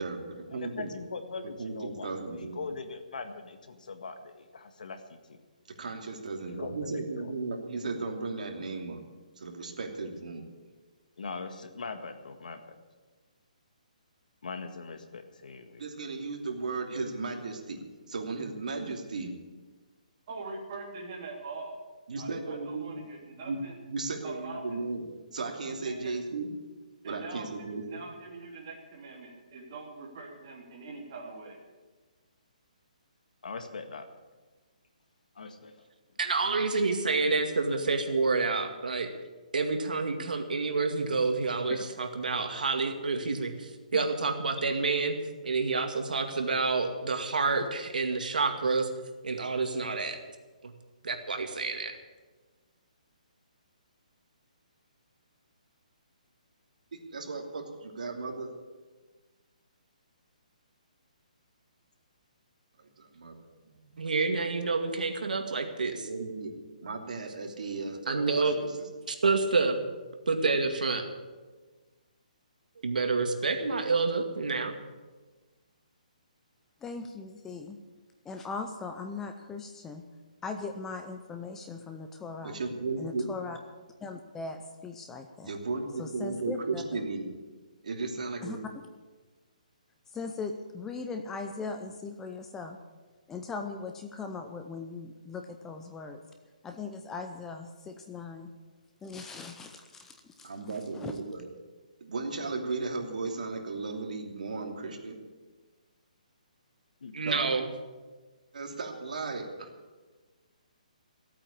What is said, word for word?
And the person put positive things down there. He called it a bit mad when he talks about the Selassie thing. The conscience doesn't. He said, he said don't bring that name up. So the perspective. No, it's my bad, bro. My bad. Mine is a respect to you. He's going to use the word His Majesty. So when His Majesty. Oh, refer to him at all. You said. You said. So I can't say J C. But I can't say. Now I'm giving you the next commandment: is don't refer to him in any kind of way. I respect that. I respect that. And the only reason he's saying it is because the fish wore it out. Like every time he come anywhere he goes, he always talk about Holly. Excuse me. He also talk about that man, and then he also talks about the heart and the chakras and all this and all that. That's why he's saying that. That's why I fuck with you, godmother. Here, now you know we can't cut up like this. My bad idea. I know. Sister, put that in front. You better respect my elder now. Thank you, Thee. And also, I'm not Christian. I get my information from the Torah. And the Torah condemns bad speech like that. Your voice so since it Christian, it just sounds like since it read in Isaiah and see for yourself. And tell me what you come up with when you look at those words. I think it's Isaiah six nine. Let me see. I'm about to do it. Wouldn't y'all agree that her voice sounds like a lovely, warm Christian? No. And stop lying.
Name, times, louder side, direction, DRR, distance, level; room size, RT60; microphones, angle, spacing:
voice 1, 0.0-0.9 1.6-2.7 5.8-9.0 9.4-10.4 15.8-17.8 18.1-19.3 22.1-23.0 23.4-23.6 23.9-25.0 25.3-26.5 27.0-28.0 57.1-58.5 62.8-63.4 63.7-63.9 66.0-66.5 66.8-68.8 82.4-83.3 85.4-87.2 87.8-88.6 100.4-101.5 102.0-105.2 108.5-109.7, right 3 dB, 70° right, 2 dB, 2.9 m, -35 dB
voice 2, 0.5-5.4 6.5-7.3 11.2-12.8 14.4-15.8 33.4-34.1 35.4-35.7 41.7-41.8 43.9-44.0 107.0-107.2, left 4 dB, 75° left, 7 dB, 1.8 m, -41 dB
voice 3, 20.3-21.8 22.2-23.7 24.2-24.8 25.8-26.1 27.0-31.6 107.2-107.5, right 3 dB, 35° right, -2 dB, 3.3 m, -42 dB
voice 4, 36.2-39.1 39.5-45.2 45.4-48.9 49.2-50.2 50.6-50.7 51.0-52.0 64.0-66.1 68.1-68.6 69.1-69.8 70.3-71.1 72.8-74.7 107.1-107.7, right 4 dB, 85° right, 5 dB, 2.2 m, -28 dB
voice 5, 76.8-77.8 78.2-80.0 80.4-82.6 83.0-83.6 84.0-85.5 86.0-86.8 88.4-88.6 90.1-92.8 93.3-96.2 96.6-98.5 99.0-101.1, left 4 dB, 10° left, 5 dB, 0.5 m, -39 dB
15.5 x 8.7 x 8.5 m, 1.3 s
hypercardioid pair, 165°, 4 cm